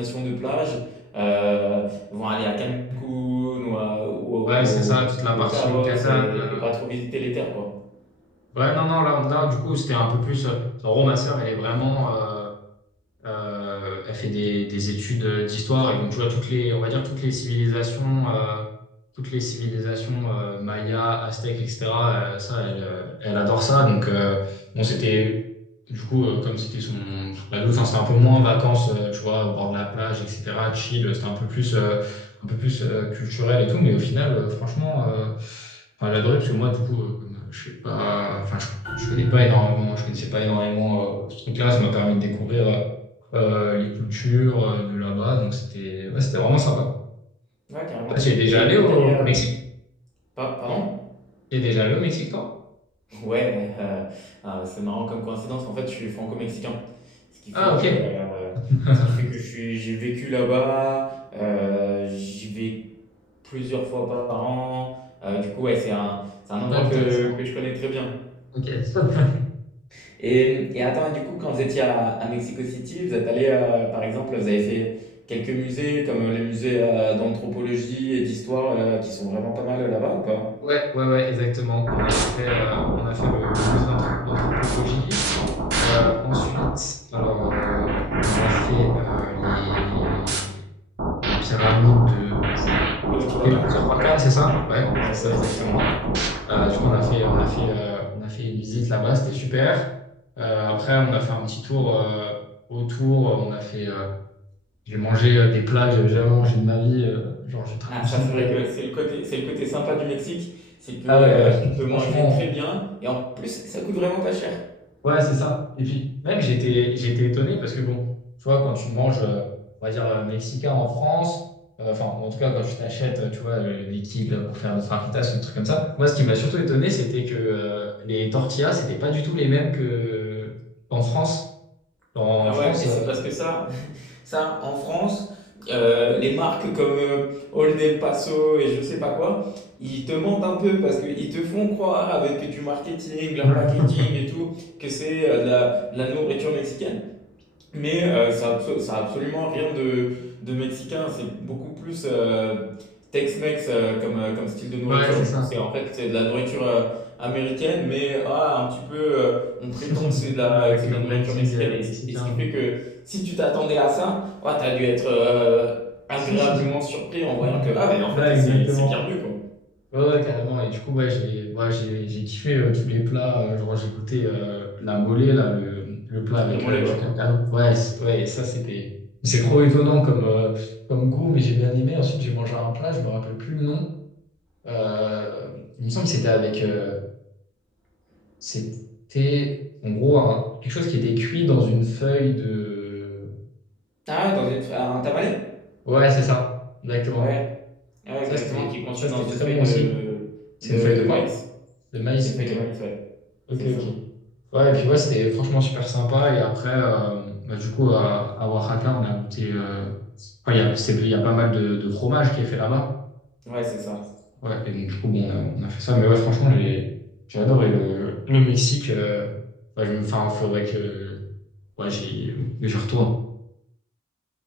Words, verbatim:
de plage euh, vont aller à Cancun ou, à- ou Ouais, c'est ça, au, toute la au partie Cabo Yucatan. et, et pas trop visiter les terres, quoi. Ouais, non, non, là, là, du coup, c'était un peu plus. euh, En gros, ma sœur, elle est vraiment. euh, euh, elle fait des, des études d'histoire, et donc, tu vois, toutes les, on va dire, toutes les civilisations, euh, toutes les civilisations euh, mayas, aztèques, et cetera, euh, ça, elle, euh, elle adore ça. Donc, euh, bon, c'était. Du coup, euh, comme c'était son, son ado, enfin, c'était un peu moins vacances, euh, tu vois, au bord de la plage, et cetera, chill, c'était un peu plus, euh, un peu plus euh, culturel et tout, mais au final, euh, franchement. euh, Enfin, j'adorais parce que moi, du coup, euh, comme, euh, je sais pas, enfin, je, je connais pas énormément, je connaissais pas énormément euh, ce truc-là. Ça m'a permis de découvrir euh, euh, les cultures euh, de là-bas, donc c'était, ouais, c'était vraiment sympa. Ouais, Ah, carrément. tu es déjà allé Et, et t'es, au euh, Mexique? pas- pardon? Tu es déjà allé au Mexique, toi? Ouais, euh, ah, c'est marrant comme coïncidence. En fait, je suis franco-mexicain. Ce qui fait Ah, que, ok. euh, ce qui fait que je suis, j'ai vécu là-bas. Euh, j'y vais plusieurs fois par an. Euh, du coup, ouais, c'est un, c'est un endroit que, que Intéressant. je connais très bien. Ok. Et, et attends, du coup, quand vous étiez à, à Mexico City, vous êtes allé, euh, par exemple, vous avez fait quelques musées, comme les musées euh, d'anthropologie et d'histoire, euh, qui sont vraiment pas mal là-bas ou pas? Ouais, ouais, ouais, exactement. On a fait, euh, on a fait le, le musée d'anthro- d'anthropologie. Euh, ensuite, alors, euh, on a fait euh, les, les pyramides de Intihuatana. Kéops, c'est ça? Ouais, c'est ça, Ouais, c'est ça. exactement. Euh, du coup, on a fait, on a fait, euh, on a fait une visite là-bas, c'était super. Euh, après, on a fait un petit tour euh, autour. On a fait, euh, j'ai mangé euh, des plats que j'avais jamais mangé de ma vie. euh, genre, j'ai Ah, ça, c'est vrai halluciné. que c'est le côté, c'est le côté sympa du Mexique, c'est que Ah ouais, euh, tu peux manger très franchement. bien et en plus, ça coûte vraiment pas cher. Ouais, c'est ça. Et puis, même, j'étais, j'étais étonné parce que, bon, tu vois, quand tu manges, euh, on va dire, euh, mexicain en France, euh, enfin, en tout cas, quand tu t'achètes, euh, tu vois, euh, des kibbles pour faire des fajitas ou des trucs comme ça, moi, ce qui m'a surtout étonné, c'était que euh, les tortillas, c'était pas du tout les mêmes que qu'en France. En Ah ouais, France, et c'est euh, parce que ça, ça en France, euh, les marques comme euh, Old El Paso et je sais pas quoi, ils te mentent un peu parce qu'ils te font croire avec du marketing, leur packaging et tout, que c'est euh, de la, de la nourriture mexicaine. Mais euh, ça, a abso- ça a absolument rien de, de mexicain, c'est beaucoup plus euh, Tex-Mex euh, comme, euh, comme style de ouais, nourriture. c'est Du coup, ça. c'est en fait c'est de la nourriture euh, américaine, mais ah, un petit peu, euh, on prétend que c'est de la, que c'est Avec de le la nourriture branding mexicaine. euh, Et, ce et ce qui fait mexicain. que si tu t'attendais à ça, ouais, tu as dû être euh, agréablement surpris en voyant que ah, ben, en fait Ouais, c'est c'est bien exactement. vu, quoi. Ouais, ouais, carrément. Et du coup, ouais, j'ai ouais, j'ai j'ai kiffé euh, tous les plats. Euh, genre, j'ai goûté euh, la mollet, là, le, le plat Le avec euh, mollet, du ouais. cancane. Ouais, c'est- ouais, et ça, c'était. C'est trop étonnant comme, euh, comme goût, mais j'ai bien aimé. Ensuite, j'ai mangé un plat, je me rappelle plus le nom. Euh, il me semble que c'était avec. euh, c'était, en gros, un- quelque chose qui était cuit dans une feuille de. Ah, dans une, un tamalé? Ouais, c'est ça, exactement. Ouais, ouais, Ça, exactement, qui est c'était conçu ça, dans c'était une très feuille bon aussi. de, C'est une feuille de, de de quoi? maïs. De C'est une maïs, feuille de ok. maïs, ouais. Ok, C'est ça. ok. Ouais, et puis ouais, c'était franchement super sympa. Et après, euh, bah, du coup, à, à Oaxaca, on a goûté. Euh, enfin, il y a, c'est- il y a pas mal de, de fromage qui est fait là-bas. Ouais, c'est ça. Ouais, et donc, du coup, bon, on a, on a fait ça. Mais ouais, franchement, j'ai j'ai adoré le, le Mexique. Euh, ouais, je me, enfin, faudrait que. Ouais, j'y j'y retourne.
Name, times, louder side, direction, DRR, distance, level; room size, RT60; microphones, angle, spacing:
voice 1, 0.0-7.8 47.7-48.2 48.5-49.5 50.4-51.1 53.1-56.9 57.5-58.6 59.2-62.9 63.4-68.2 69.9-80.6 93.1-93.8 95.0-95.9 107.9-114.7 132.4-147.2 147.7-152.9 153.1-169.5 176.5-177.1 194.1-195.5 197.1-197.5 198.0-200.2 200.6-201.3 202.2-203.0 203.6-203.9 213.5-214.1, equal, 5° left, -5 dB, 0.7 m, -25 dB
voice 2, 4.5-6.7 8.5-12.5 13.2-18.7 19.2-25.4 25.9-42.8 43.3-46.9 48.1-49.5 51.5-52.5 57.5-58.0 58.7-59.2 66.7-67.3 68.5-69.5 80.6-85.2 85.8-90.6 91.2-92.8 93.4-95.9 96.5-99.9 100.4-102.4 102.7-104.1 104.9-108.7 111.1-112.4 115.0-118.0 118.4-119.4 119.8-121.4 121.8-130.5 130.9-131.4 132.1-133.1 143.4-144.1 154.9-155.5 159.8-162.4 166.3-166.6 167.4-167.7 168.1-168.9 169.9-178.9 179.2-183.8 184.6-187.0 188.4-188.7 189.1-189.5 189.8-193.3 195.9-196.5 196.8-197.3 198.3-198.7 199.0-199.9 200.6-201.3 201.9-202.6 203.5-204.0 204.5-209.9 210.2-212.9 214.4-216.9 217.3-219.3 219.8-221.2 221.8-223.0, left 2 dB, 65° left, 1 dB, 0.5 m, -22 dB
sound 1, 38.8-40.3, equal, 35° left, 1.0 m, -23 dB
sound 2, 81.9-86.7 87.1-90.4 91.0-97.7, right 1 dB, 55° right, 0.5 m, -23 dB
3.3 x 2.3 x 2.6 m, 0.75 s
head